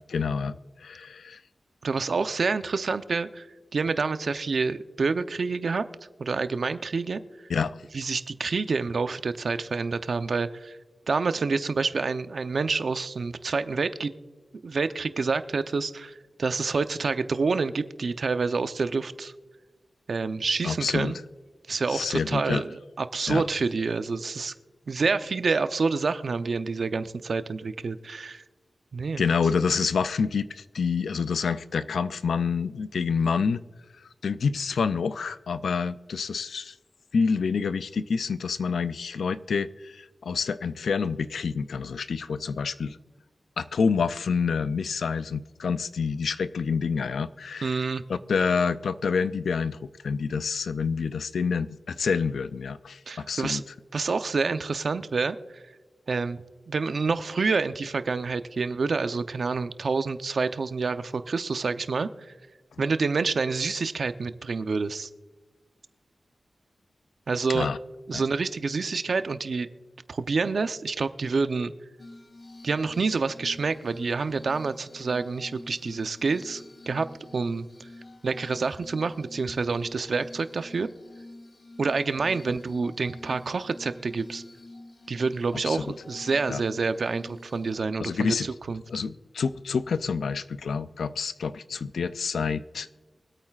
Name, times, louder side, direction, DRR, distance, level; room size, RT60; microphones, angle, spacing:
voice 1, 0.1-1.4 7.5-7.8 20.6-21.1 21.9-22.6 23.3-23.4 29.2-33.6 34.2-36.8 37.1-43.0 43.6-47.8 48.1-49.8 50.0-53.6 67.5-67.8 68.1-68.2 85.6-85.8 86.5-86.6 88.0-88.5 88.9-93.0, left 5 dB, 90° left, 14 dB, 0.4 m, -27 dB
voice 2, 1.8-3.5 3.7-5.8 6.2-7.2 7.9-10.8 11.1-14.1 14.6-19.3 20.1-21.2 21.7-24.5 24.9-28.4 28.9-29.2 47.6-48.0 53.1-53.6 53.9-55.4 56.1-62.3 62.8-65.1 67.3-67.7 68.1-69.7 70.1-71.7 72.6-77.1 77.3-77.7 78.2-80.9 81.8-84.4 85.1-88.3 88.7-88.8, right 4 dB, 70° right, 10 dB, 0.7 m, -28 dB
Glass, 72.0-87.7, left 2 dB, 55° left, 1.3 m, -47 dB
24.5 x 8.7 x 2.4 m, 1.3 s
cardioid pair, 55°, 0 cm